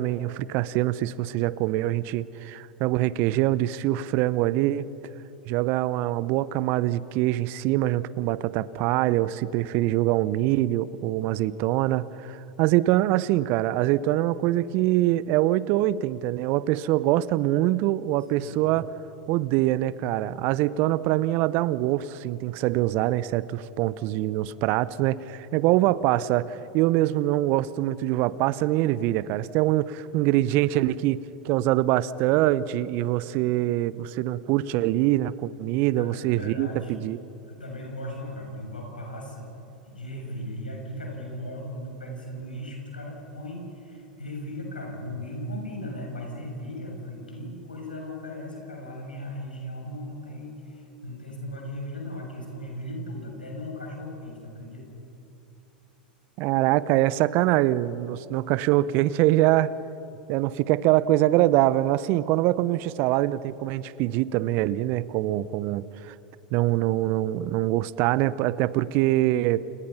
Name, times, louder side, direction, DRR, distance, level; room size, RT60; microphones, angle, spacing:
voice 1, 0.0-4.9 5.5-18.9 19.3-37.3 56.4-59.7 60.3-66.1 66.5-69.6, right 15 dB, 50° right, 18 dB, 0.8 m, -24 dB
voice 2, 35.8-36.9 37.5-39.5 39.9-54.8, equal, 90° left, 0 dB, 6.9 m, -37 dB
29.5 x 29.0 x 5.8 m, 3.0 s
figure-of-eight pair, 90°, 5 cm